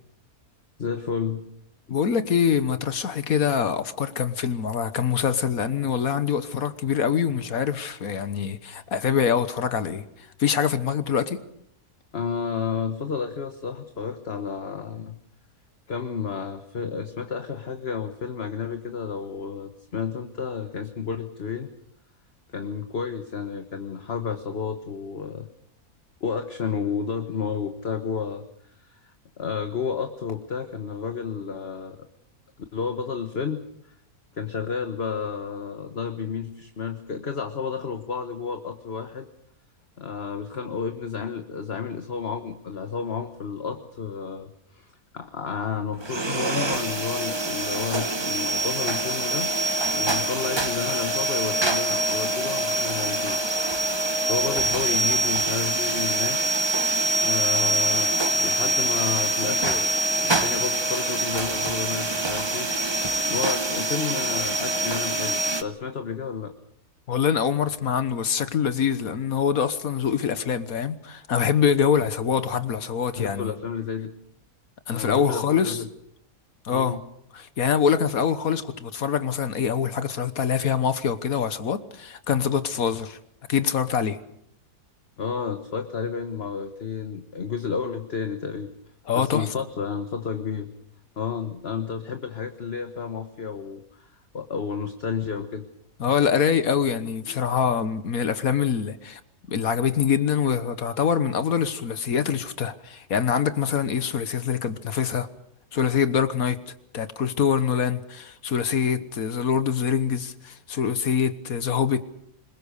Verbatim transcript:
زي الفل. بقول لك ايه، ما ترشح لي كده افكار كام فيلم على كام مسلسل، لان والله عندي وقت فراغ كبير قوي ومش عارف يعني اتابع ايه او اتفرج على ايه. مفيش حاجه في دماغك دلوقتي؟ آه الفترة الأخيرة الصراحة اتفرجت على كم فيلم. سمعت آخر حاجة هو فيلم أجنبي كده، لو سمعته أنت، كان اسمه بوليت ترين. كان كويس يعني، كان حرب عصابات و... وأكشن وضرب نار وبتاع جوه. آه جوه قطر وبتاع. كان الراجل آه اللي هو بطل الفيلم كان شغال بقى ضرب يمين في شمال في ك- كذا عصابة دخلوا في بعض جوه القطر واحد. آه بيتخانقوا. ابن زعيم زعيم العصابة معاهم العصابة معاهم في القطر. آه ع- المفروض هو اللي هو اللي هو البطل الفيلم ده يقوم مطلع ابن زعيم العصابة، يوديه لها يوديه لهم هما موجود. فهو بقى بيحاول يجيبه ومش عارف ايه من هناك. آه لحد ما في الآخر الدنيا باظت خالص، وابن زعيم العصابة ده مات مش عارف ايه. هو فيلم آه، أكشن يعني حلو. أنت سمعته قبل كده ولا لأ؟ والله انا اول مره اسمع عنه، بس شكله لذيذ لان هو ده اصلا ذوقي في الافلام، فاهم؟ انا بحب جو العصابات وحرب العصابات بحب يعني. الأفلام اللي زي دي. انا في أنا بحب الاول الأفلام اللي زي خالص، كده. مم. اه يعني انا بقول لك، انا في الاول خالص كنت بتفرج مثلا ايه، اول حاجه اتفرجت عليها فيها مافيا وكده وعصابات كان ذا جاد فازر. اكيد اتفرجت عليه. اه اتفرجت عليه باين مرتين، الجزء الأول والتاني تقريبا. اه بس من تحفه. فترة يعني، من فترة كبيرة. اه انت بتحب الحاجات اللي هي فيها مافيا و... و... ونوستالجيا وكده. اه لا، رايق قوي يعني بصراحة، من الأفلام اللي, اللي عجبتني جدا وتعتبر من أفضل الثلاثيات اللي شفتها. يعني عندك مثلا إيه الثلاثيات اللي كانت بتنافسها؟ ثلاثية دارك نايت بتاعت كريستوفر نولان، ثلاثية ذا لورد اوف ذا رينجز، ثلاثية ذا هوبيت.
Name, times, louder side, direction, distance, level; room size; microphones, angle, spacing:
voice 1, 0.8-1.4 1.9-2.0 12.1-15.2 15.9-21.7 22.5-25.5 26.2-28.4 28.8-29.1 29.4-32.0 32.7-33.6 34.3-39.3 40.0-49.5 49.9-53.5 53.8-56.4 57.2-59.9 60.2-62.7 62.9-66.5 73.2-74.1 74.9-75.9 76.7-77.0 85.2-88.7 89.1-90.7 91.2-95.7 97.3-97.4, left 6 dB, 45° left, 1.5 m, -31 dB
voice 2, 1.9-10.0 10.4-11.4 67.1-73.5 74.9-75.8 76.6-77.0 77.3-83.2 83.5-84.2 89.1-89.5 96.0-99.2 99.5-105.3 105.7-106.6 106.9-112.0, left 7 dB, 70° left, 1.6 m, -24 dB
sound 1, 46.0-65.6, right 1 dB, 20° right, 1.0 m, -25 dB
26.0 x 22.0 x 6.6 m
omnidirectional pair, 1.6 m